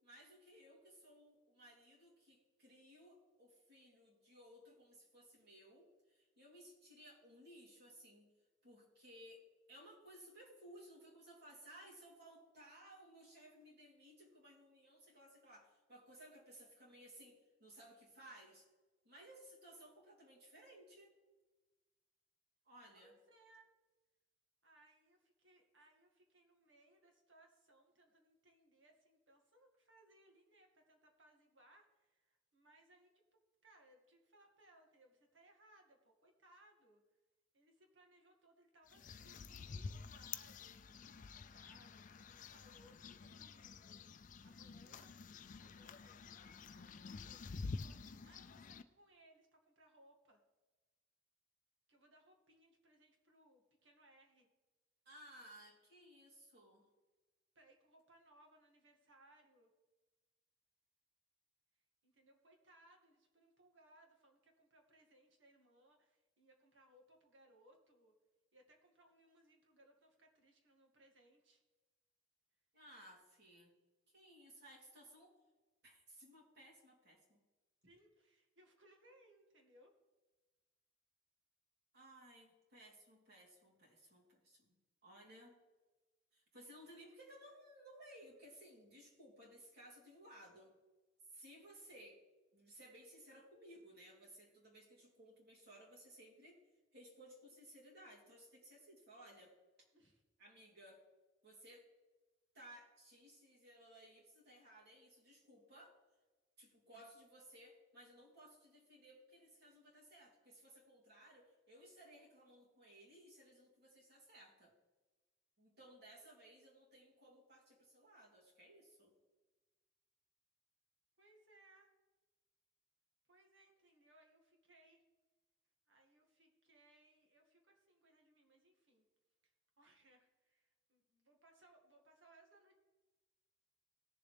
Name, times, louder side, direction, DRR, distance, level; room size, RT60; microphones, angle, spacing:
voice 1, 0.0-8.3 8.6-18.7 19.0-21.1 22.6-23.2 55.0-56.9 72.7-73.7 74.1-75.3 75.8-77.4 81.9-84.7 85.0-85.6 86.3-90.7 91.3-92.2 92.5-96.6 96.9-99.6 100.4-101.0 101.4-101.9 102.5-106.0 106.6-114.7 115.6-119.1, right 1 dB, 55° right, -3 dB, 3.2 m, -60 dB
voice 2, 22.9-23.7 24.6-37.0 37.5-44.0 44.4-45.1 45.6-50.4 51.9-54.5 57.6-59.7 62.0-68.1 68.5-71.6 77.8-79.9 99.9-100.2 121.2-121.9 123.3-125.0 125.9-129.1 129.4-132.8, right 1 dB, 70° right, 2 dB, 2.0 m, -68 dB
sound 1, 38.9-48.8, left 4 dB, 40° left, 0.4 m, -50 dB
18.5 x 7.2 x 3.4 m, 1.2 s
head